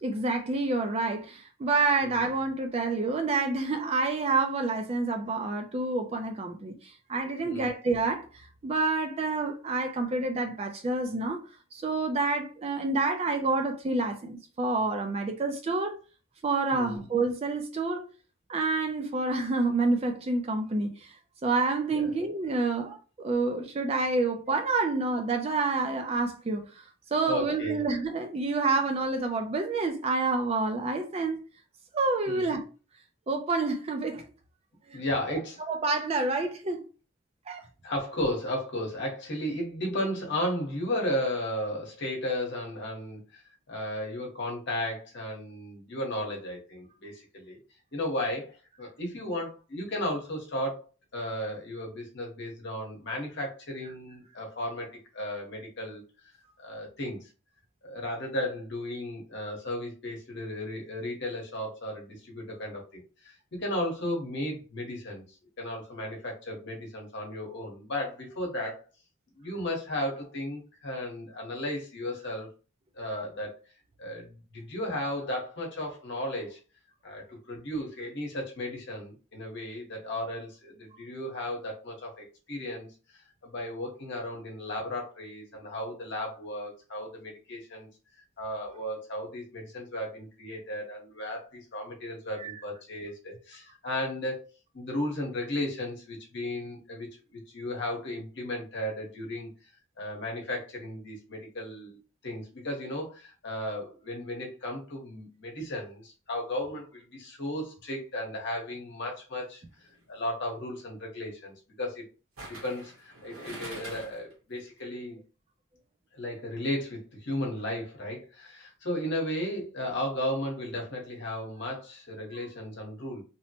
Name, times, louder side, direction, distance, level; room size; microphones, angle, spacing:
voice 1, 0.0-6.7 7.1-8.3 8.6-11.4 11.7-16.0 16.4-18.1 18.5-21.1 21.4-26.6 27.1-31.4 31.9-32.6 33.3-34.2 34.9-35.0 35.7-36.8 37.5-37.6 92.4-92.5, right 3 dB, 30° right, 0.3 m, -28 dB
voice 2, 16.7-17.1 21.9-22.1 27.3-27.8 32.3-32.6 34.9-35.6 37.8-47.6 47.9-50.9 51.1-56.0 56.6-57.3 57.8-68.8 69.3-72.5 72.9-73.6 74.0-76.6 77.0-82.9 83.4-87.9 88.4-94.4 94.7-99.5 100.0-102.0 102.2-109.6 110.1-112.0 112.5-115.2 116.1-123.2, left 1 dB, 55° left, 1.0 m, -35 dB
sound 1, 109.7-110.0 112.4-114.3 114.7-114.8, right 1 dB, 85° right, 1.2 m, -44 dB
2.9 x 2.1 x 2.7 m
head